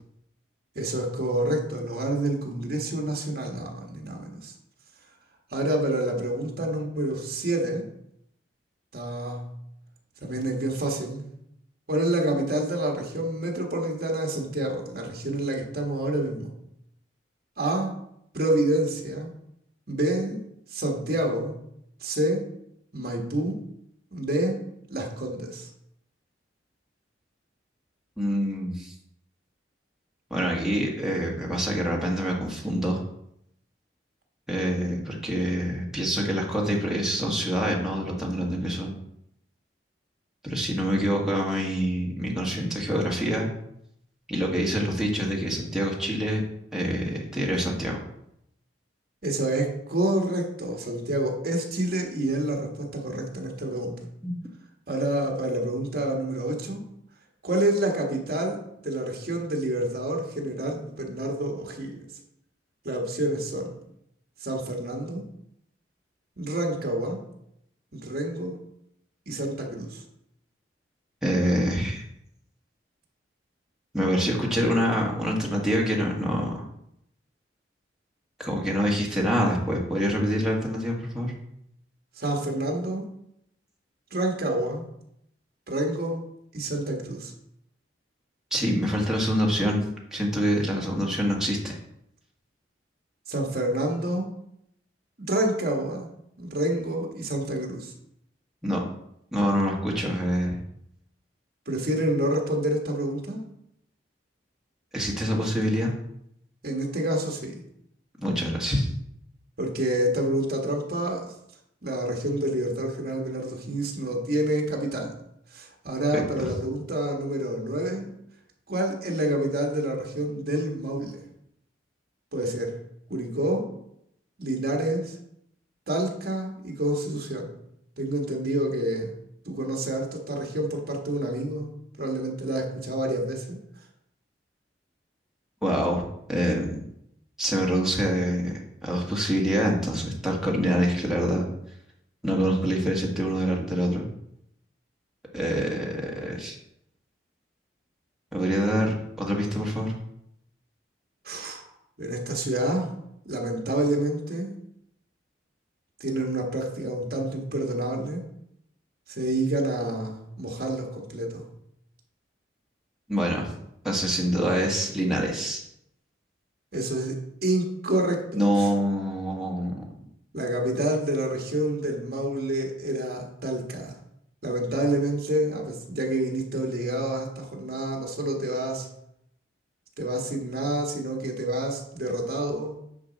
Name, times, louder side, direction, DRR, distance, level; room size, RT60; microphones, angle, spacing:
voice 1, 0.7-4.5 5.5-7.8 8.9-9.5 10.2-11.3 11.9-16.5 17.6-18.0 18.3-19.3 19.9-20.4 20.7-21.5 22.0-22.4 22.9-23.6 24.1-24.6 24.9-25.7 49.2-54.1 54.9-56.8 57.4-62.0 62.8-63.8 64.4-65.2 66.4-67.2 67.9-68.6 69.3-70.0 82.2-83.1 84.1-84.8 85.7-86.2 86.5-87.3 93.3-94.3 95.2-96.1 96.4-97.9 101.7-103.4 106.6-107.6 109.6-111.3 111.8-115.1 115.5-118.1 118.7-121.2 122.3-122.8 123.1-123.6 124.4-125.1 125.9-127.5 128.0-129.1 129.4-133.6 151.2-151.6 152.0-152.9 153.2-154.5 156.0-158.2 159.1-161.5 166.7-168.7 170.3-173.9 174.4-178.9 180.0-182.8, right 1 dB, 55° right, 1 dB, 1.6 m, -28 dB
voice 2, 28.2-28.9 30.3-33.0 34.5-38.9 40.4-43.5 44.3-46.4 46.7-48.0 54.2-54.3 71.2-72.0 73.9-76.6 78.4-81.3 88.5-89.8 90.1-91.8 98.6-98.8 99.3-100.6 104.9-105.9 108.2-108.9 116.1-116.5 135.6-136.0 136.3-136.8 137.4-138.5 138.8-141.5 142.2-144.1 145.3-146.5 148.3-149.9 163.1-163.5 163.8-165.6 168.3-169.8, equal, 5° right, -3 dB, 1.5 m, -26 dB
9.8 x 5.0 x 4.1 m, 0.76 s
head